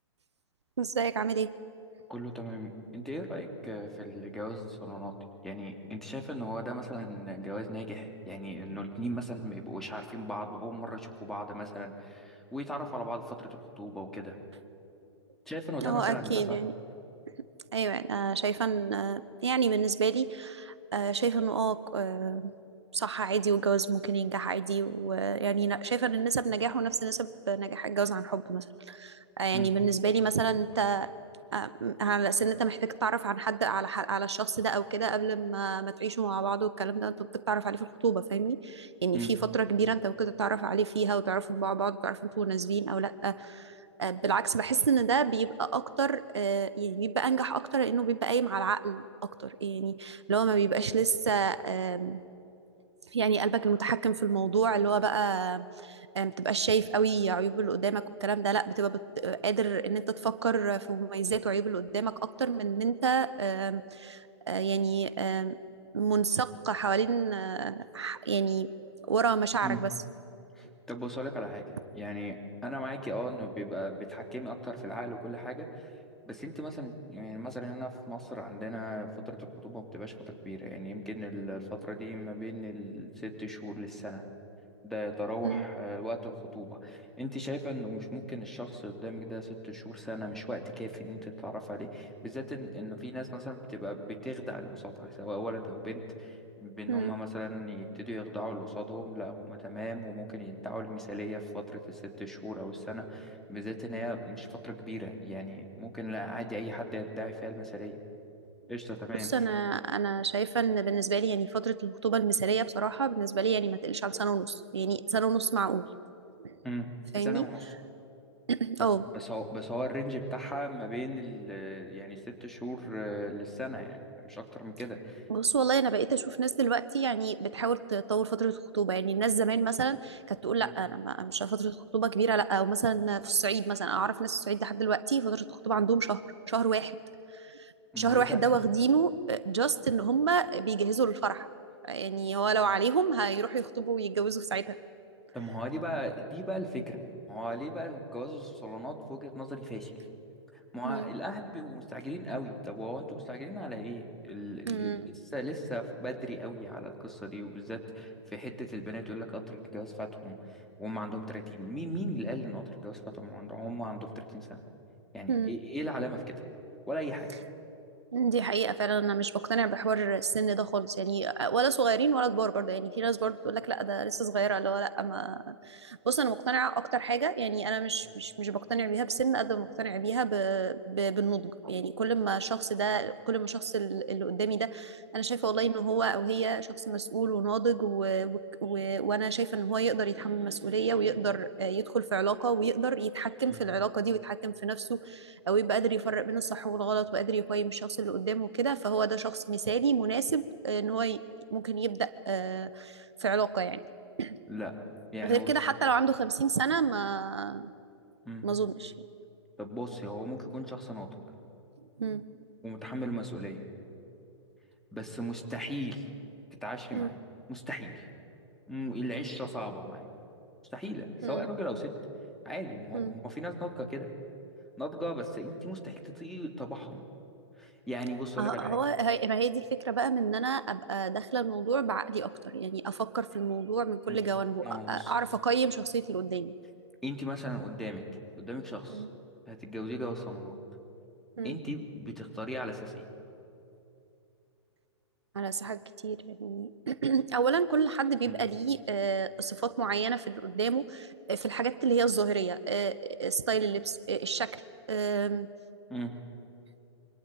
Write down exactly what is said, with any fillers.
ازيك عامل ايه؟ كله تمام. انت ايه رأيك في الجواز الصالونات؟ يعني انت شايف ان هو ده مثلا جواز ناجح؟ يعني انه الاتنين مثلا ما يبقوش عارفين بعض واول مرة يشوفوا بعض مثلا ويتعرفوا على بعض فترة الخطوبة وكده. شايف انه ده هو مثلا ده اكيد صح؟ يعني. ايوه يعني انا شايفه ان آه، يعني بالنسبه لي آه، شايفه انه اه آه، صح عادي، والجواز ممكن ينجح عادي، ويعني لا- شايفه ان نسب نجاحه نفس نسب نجاح الجواز عن حب مثلا. آه، يعني مم. بالنسبه لي مثلا انت آه، على اساس ان انت محتاج تتعرف عن حد على ح- على الشخص ده او كده قبل ما ما تعيشوا مع بعض، والكلام ده انت ممكن تتعرف عليه في الخطوبه، فاهمني؟ يعني في مم. فتره كبيره انت ممكن تتعرف عليه فيها وتعرفوا مع بعض وتعرفوا انتوا مناسبين او لا. آه، بالعكس بحس ان ده بيبقى اكتر، آه، يعني بيبقى انجح اكتر لانه بيبقى قايم على العقل اكتر يعني. اللي هو ما بيبقاش لسه آم، يعني قلبك المتحكم في الموضوع، اللي هو بقى آه، ما تبقاش شايف قوي عيوب اللي قدامك والكلام ده. لا، بتبقى بت... قادر ان انت تفكر في مميزات وعيوب اللي قدامك اكتر من ان انت آم، آه، يعني آم، منسق حوالين آه، ح- يعني ورا مشاعرك مم. بس. طب بص لك على حاجة، يعني انا معاكي اه انه بيبقى بيتحكمي اكتر في العقل وكل حاجة. بس انت مثلا يعني مثلا هنا في مصر عندنا فترة الخطوبة ما بتبقاش فترة كبيرة، يعني يمكن الفترة دي ما بين الست شهور للسنة. ده مم. يتراوح آه، وقت الخطوبة. انت شايفة انه مش ممكن الشخص قدامك ده ست شهور سنة مش وقت كافي ان انت تتعرف عليه؟ بالذات ان انه في ناس مثلا بتبقى بتخدع اللي قصادها سواء ولد او بنت، بان هم مم. مثلا يبتدوا يخدعوا اللي قصادهم لا هم تمام، وممكن يدعوا المثالية في فترة الست شهور او السنة. بالذات ان هي مش فترة كبيرة، يعني ممكن لا عادي اي حد يدعي فيها المثالية. قشطة تمام. بص، انا انا شايفه ان بالنسبه لي يعني فتره الخطوبه المثاليه بصراحه بالنسبه لي يعني ما تقلش عن سنه ونص، يعني سنه ونص معقول. امم سنة فاهمني؟ ونص. بس اه. بس هو بس هو الرينج بتاعها ما بين ال يعني ست شهور آه، للسنة، يعني مش أكتر من كده. بص والله انا بقيت اشوف ناس دلوقتي يعني بتحاول تطول فتره الخطوبه. يعني الناس زمان مثلا كانت تقول لا مم. انا ما مش فتره الخطوبه كبيره، لا. او مثلا في الصعيد مثلا اعرف ناس في الصعيد لحد دلوقتي فتره الخطوبه عندهم شهر، شهر واحد. ما هو شهر ده واحد ده بقى. واخدينه جاست ان هم بيجهزوا للفرح. يعني هو لو عليهم هيروحوا يخطبوا ويتجوزوا في ساعتها. طب ما هو دي بقى دي بقى الفكرة، ما هو ليه بقى الجواز الصالونات في وجهة نظري فاشل؟ ما هو مم. الأهل بيبقوا مستعجلين قوي. طب وهو انتوا مستعجلين على ايه؟ ال... ال... مم. لسه لسه بدري قوي على القصة دي، وبالذات في حتة البنات يقول لك قطر الجواز فاتهم وهم عندهم تلاتين. مين مين اللي قال ان قطر الجواز فاتهم وهم هم عندهم تلاتين سنة؟ يعني ايه مم. إيه العلامة في كده؟ ولا أي حاجة. دي حقيقة فعلا. أنا مش بقتنع بحوار السن ده خالص يعني، ولا صغيرين ولا كبار برضه. يعني في ناس برضه تقول لك لا ده لسه صغيرة، اللي هو لا ما. بص أنا مقتنعة أكتر حاجة، يعني أنا مش مش مش بقتنع بيها بسن قد ما مقتنع بيها ب... ب... بالنضج. يعني كل ما الشخص ده، كل ما الشخص اللي قدامي ده أنا شايفة والله إن هو أو هي شخص مسؤول وناضج و... و... و... وأنا شايفة إن هو يقدر يتحمل مسؤولية ويقدر يدخل في علاقة ويقدر يتحكم في العلاقة دي ويتحكم في نفسه، او يبقى قادر يفرق بين الصح والغلط وقادر يقيم الشخص اللي قدامه كده، فهو ده شخص مثالي مناسب آه، ان هو ي- ممكن يبدأ آه، في علاقة يعني. لا يعني غير كده بص. حتى لو عنده خمسين سنة ما مم. ما اظنش يعني. طب بص، هو ممكن يكون شخص ناضج مم. ومتحمل مسؤولية، بس مستحيل تتعاشري مم. معاه. مستحيل. مم، العشرة صعبة معاه. مستحيلة سواء مم. راجل أو ست. عادي، ما هو مم. ما هو في ناس ناضجة كده، ناضجة بس انت مستحيل تطيقي طبعهم. يعني بص أقول لك على هو حاجة. هي- ما هي دي الفكرة بقى، من ان انا ابقى داخلة الموضوع بعقلي اكتر، يعني افكر في الموضوع من كل مم. جوانبه، ما أ- هو بص، اعرف اقيم شخصية اللي قدامي. انت مثلا قدامك قدامك مم. شخص هتتجوزيه جواز صالونات، مم. انت بتختاريه على اساس ايه؟ على ساحات كتير يعني. اولا كل حد مم. بيبقى ليه آه، صفات معينه في اللي قدامه، آه، في الحاجات اللي هي الظاهريه، آه، ستايل اللبس، آه، الشكل. آم، مم.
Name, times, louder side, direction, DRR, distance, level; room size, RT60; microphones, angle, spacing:
voice 1, 0.8-1.5 15.8-16.7 17.4-17.5 17.7-22.5 22.9-31.1 31.5-52.2 53.1-65.6 65.9-69.9 85.4-85.6 96.9-97.1 109.2-115.9 116.3-116.6 117.1-117.5 118.5-119.0 125.3-137.0 137.3-141.5 141.8-144.8 150.8-151.1 154.7-155.1 165.3-165.5 168.1-201.2 201.5-203.8 204.2-204.4 205.2-207.7 208.4-208.9 212.0-212.3 216.9-217.1 221.2-221.5 222.9-223.1 228.4-236.5 238.9-239.1 241.4-241.6 245.3-254.6 254.9-255.5, right 6 dB, 70° right, 15 dB, 0.9 m, -29 dB
voice 2, 2.1-5.1 5.4-13.5 13.8-14.4 15.5-16.6 29.5-29.7 39.1-39.3 69.6-69.8 70.6-71.7 71.9-72.4 72.6-75.9 76.2-84.2 84.8-108.0 108.7-109.3 116.6-116.9 117.2-117.7 118.8-118.9 119.1-124.0 124.3-125.3 130.6-130.7 137.9-138.4 145.3-147.0 147.3-149.9 150.7-155.0 155.3-164.6 165.1-166.4 166.9-167.3 191.0-191.1 193.5-193.6 204.5-204.7 205.1-205.5 208.2-208.4 209.6-211.1 212.6-213.6 214.9-216.0 216.6-217.1 217.5-218.1 218.7-220.0 220.7-221.9 222.4-224.1 224.8-227.0 227.6-228.8 234.1-234.2 234.6-235.1 237.0-238.0 238.4-239.0 239.5-240.5 241.4-243.0 248.3-248.4 255.9-256.1, equal, ahead, 2 dB, 2.9 m, -38 dB
26.5 x 24.5 x 8.4 m, 2.7 s
figure-of-eight pair, 110°, 15 cm